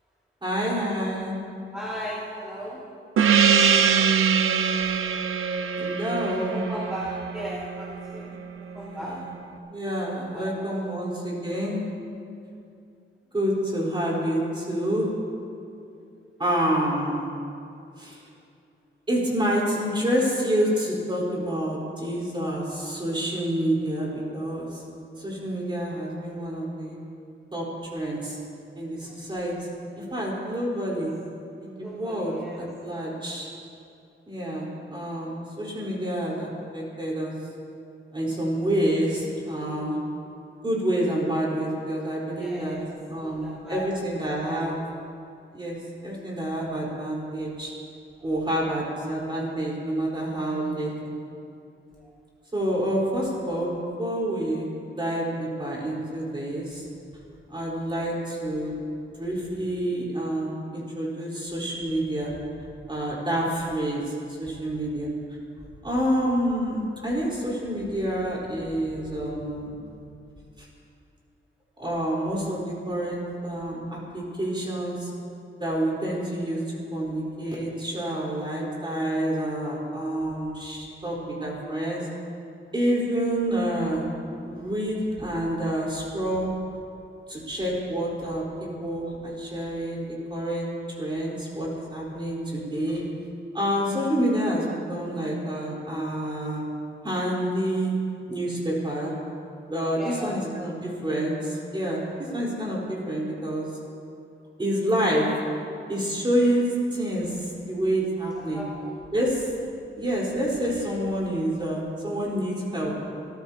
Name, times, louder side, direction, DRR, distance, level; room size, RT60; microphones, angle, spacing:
voice 1, 0.4-1.4 5.8-6.6 8.8-9.0 9.7-11.8 13.3-15.1 16.4-17.3 18.0-18.2 19.1-24.8 25.2-27.0 27.5-27.6 27.9-28.4 28.7-29.5 30.0-31.1 31.6-33.5 34.3-37.3 38.1-40.0 40.6-42.8 43.1-44.8 45.5-45.8 46.0-47.7 48.2-51.1 52.5-54.7 55.0-56.9 57.5-58.7 59.2-62.3 62.9-65.1 65.8-69.8 70.6-70.7 71.8-75.1 75.6-82.0 82.7-84.1 84.4-86.5 87.3-90.7 91.0-93.0 93.5-96.6 97.0-97.9 98.3-99.1 99.7-102.0 102.3-103.7 104.6-105.3 105.9-108.6 109.1-109.5 110.0-112.9, right 1 dB, 25° right, -5 dB, 4.2 m, -28 dB
voice 2, 1.7-2.9 6.5-9.2 10.3-10.9 29.0-29.1 30.5-30.7 31.8-32.7 33.0-33.1 42.4-42.8 43.2-43.8 44.3-44.4 48.2-48.6 51.9-52.1 99.9-100.4 108.4-109.0, equal, 5° right, -8 dB, 2.2 m, -37 dB
Gong, 3.2-8.2, right 7 dB, 90° right, 0.7 m, -22 dB
27.5 x 14.0 x 2.9 m, 2.5 s
wide cardioid pair, 135°, 21 cm